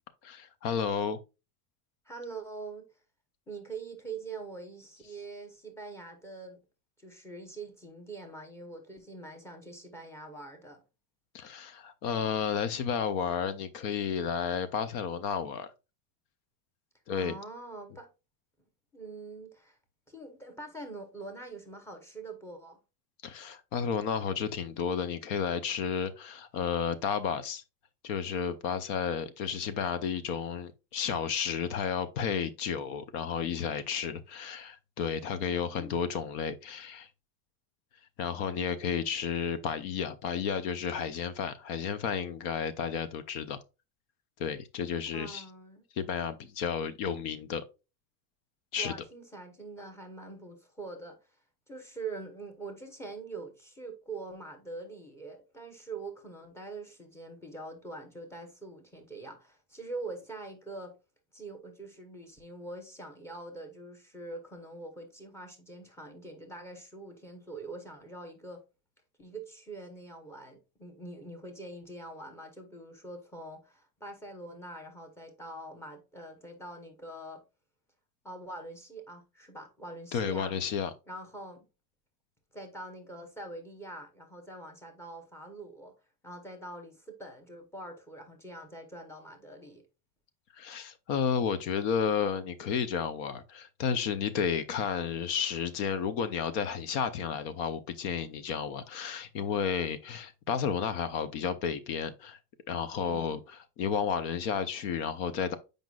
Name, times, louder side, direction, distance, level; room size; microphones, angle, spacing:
voice 1, 0.2-1.2 11.3-15.7 17.1-17.3 23.2-27.6 28.0-37.1 38.2-43.6 44.4-45.4 46.0-47.6 48.7-48.9 80.1-80.9 90.5-102.4 102.7-105.6, left 7 dB, 55° left, 0.8 m, -32 dB
voice 2, 2.0-2.9 3.5-6.6 7.0-10.8 17.1-18.1 18.9-19.8 20.1-22.8 29.5-29.9 35.4-36.1 45.1-45.8 48.8-51.4 51.7-61.0 61.3-68.6 69.2-77.4 78.2-80.5 81.1-81.7 82.5-85.9 86.2-89.8 102.9-103.4, right 2 dB, 5° left, 0.9 m, -44 dB
7.8 x 5.2 x 2.3 m
cardioid pair, 180°, 47 cm